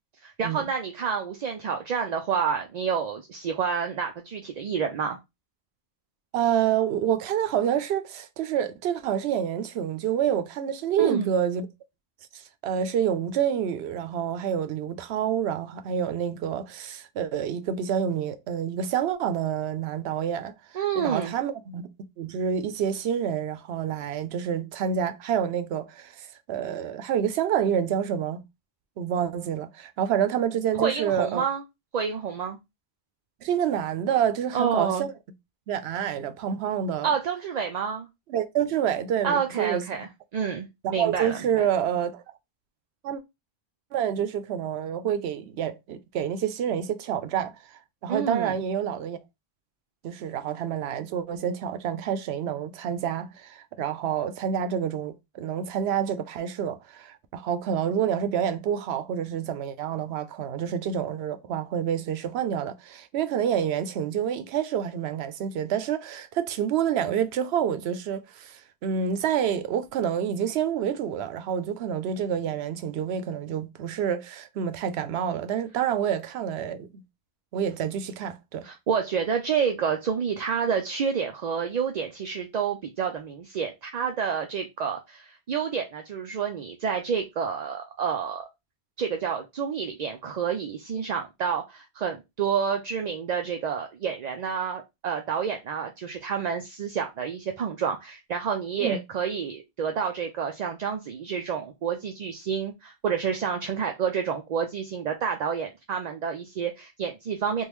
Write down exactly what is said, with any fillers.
然后，嗯。那你看《无限挑战》的话，你有喜欢哪个具体的艺人吗？呃，我看的好像是，就是这个好像是演员请就位，我看的是另一嗯，个就，呃，是有吴镇宇，然后还有刘涛，然后还有那个，呃，一个比较有名，呃，一个香港的男导演，然后嗯，他们组织一些新人，然后来就是参加，还有那个，呃，还有一个香港的艺人叫什么，我忘记了，然后反正他们之间就惠英是，呃。红吗？惠英红吗？是一个男的，就是很搞笑，哦有点矮矮的、胖胖的，哦，曾志伟吗对，曾志伟，对，所以，OK OK，嗯，然后明白就是了明白了。呃，他们就是可能会给演给那些新人一些挑战，然后当然嗯，也有老的演，就是然后他们来做一些挑战，看谁能参加，然后参加这个中能参加这个拍摄，然后可能如果你要是表演不好或者是怎么样的话，可能就是这种的话会被随时换掉的。因为可能演员请就位一开始我还是蛮感兴趣的，但是他停播了两个月之后，我就是，嗯，在我可能已经先入为主了，然后我就可能对这个演员请就位可能就不是那么太感冒了。但是当然我也看了，我也在继续看，对。我觉得这个综艺它的缺点和优点其实都比较的明显。它的这个优点呢，就是说你在这个呃这个叫综艺里边可以欣赏到很多知名的这个演员呐、呃导演呐、就是他们思想的一些碰撞。然后你也嗯可以得到这个像章子怡这种国际巨星，或者是像陈凯歌这种国际性的大导演他们的一些演技方面。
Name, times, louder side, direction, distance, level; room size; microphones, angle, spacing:
voice 1, 0.2-5.2 11.0-11.3 20.7-21.4 30.7-31.6 31.9-32.6 34.5-35.1 37.0-38.1 39.2-41.6 48.1-48.6 78.6-88.5 89.0-107.6, right 7 dB, 55° right, 0.5 m, -29 dB
voice 2, 6.3-11.7 12.3-20.5 21.0-21.9 22.2-28.4 29.0-31.4 33.4-35.1 35.7-37.1 38.3-40.1 40.8-42.2 43.0-43.2 43.9-47.6 48.0-49.2 50.0-77.0 77.5-78.7 98.8-99.0, right 8 dB, 85° right, 0.8 m, -28 dB
3.5 x 2.3 x 3.0 m
omnidirectional pair, 1.0 m